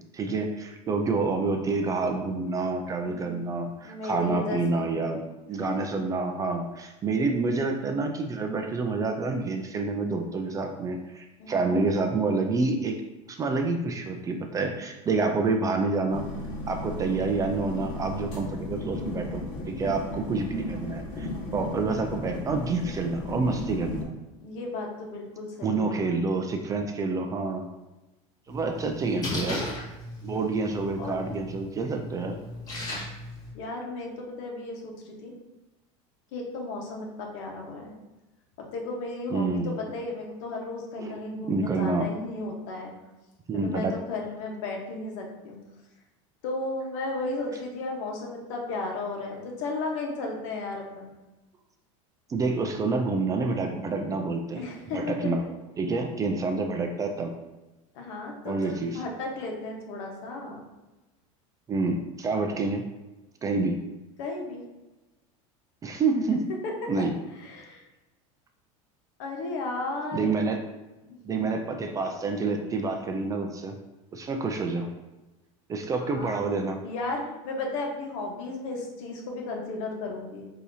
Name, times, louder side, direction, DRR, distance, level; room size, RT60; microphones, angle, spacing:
voice 1, 0.1-5.2 5.5-13.0 13.3-16.3 16.7-19.4 19.7-24.1 25.6-27.7 28.5-29.6 30.2-32.4 39.3-39.7 41.0-41.2 41.5-42.1 43.5-43.9 52.3-54.6 54.9-55.4 55.8-57.3 58.5-59.0 61.7-62.8 63.4-63.8 65.8-66.5 66.9-67.1 70.1-70.6 71.2-73.7 74.1-74.9 75.7-76.8, right 3 dB, 20° right, 4 dB, 0.3 m, -28 dB
voice 2, 3.0-3.5 3.8-4.9 5.6-5.8 11.4-11.8 21.6-22.0 24.4-26.1 31.0-31.2 33.5-35.3 36.3-37.9 38.6-42.9 43.5-45.6 46.4-51.1 54.5-55.3 56.4-56.6 57.9-60.6 64.2-64.6 66.6-66.9 67.4-67.8 69.2-70.3 71.0-71.5 76.0-76.4 76.8-80.5, left 2 dB, 70° left, 0 dB, 1.1 m, -34 dB
Rumbling AC, 16.1-24.0, left 1 dB, 45° left, 1.3 m, -35 dB
Splash splatter, 28.5-33.5, left 1 dB, 20° left, 1.3 m, -36 dB
6.3 x 2.8 x 2.7 m, 1.1 s
supercardioid pair, 135°, 17 cm